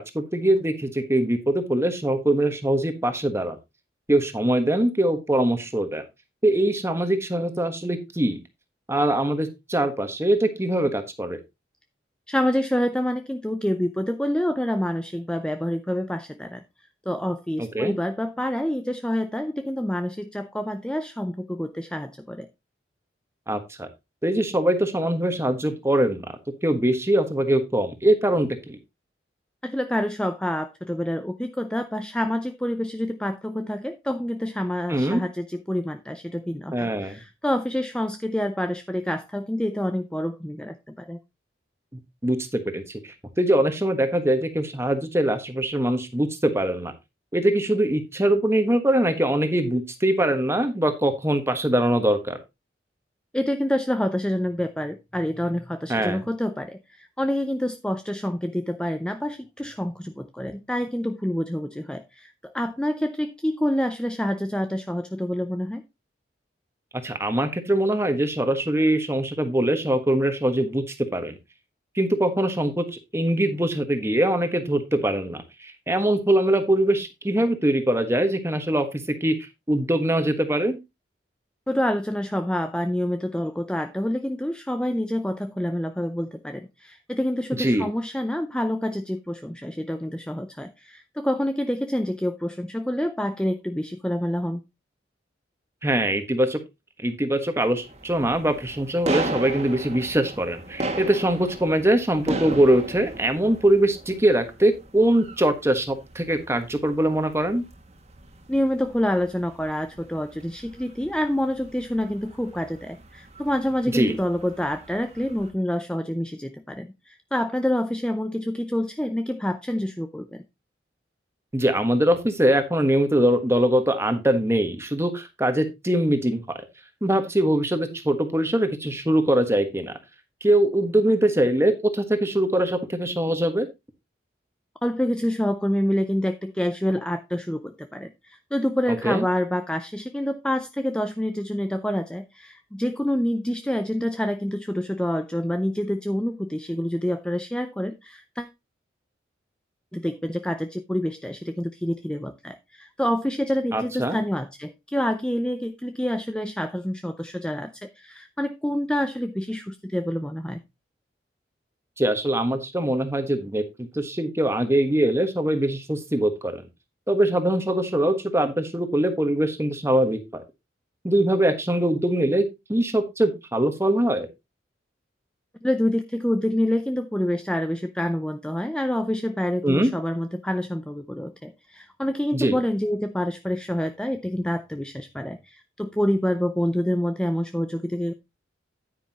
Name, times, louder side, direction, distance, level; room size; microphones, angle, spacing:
voice 1, 0.0-3.6 4.1-6.0 6.4-8.4 8.9-11.4 17.6-17.9 23.5-23.9 24.2-26.2 26.6-28.8 34.9-35.2 36.7-37.2 42.2-42.8 43.4-46.9 47.3-52.4 55.9-56.2 67.0-71.3 71.9-72.8 73.1-75.4 75.9-78.9 79.2-79.3 79.7-80.8 87.6-87.9 95.8-96.6 97.0-107.6 113.9-114.1 121.5-126.4 127.0-129.9 130.4-133.7 139.0-139.2 153.7-154.2 162.0-166.6 167.1-170.4 171.0-174.3 179.6-179.9 182.3-182.5, right 1 dB, 15° right, 1.4 m, -22 dB
voice 2, 12.3-16.6 17.1-22.5 29.6-41.2 53.3-65.8 81.7-94.6 108.5-120.4 134.8-148.5 149.9-160.6 175.6-188.1, left 1 dB, 5° left, 0.5 m, -27 dB
sound 1, 97.6-115.5, right 2 dB, 35° right, 1.8 m, -37 dB
9.8 x 9.6 x 2.9 m
head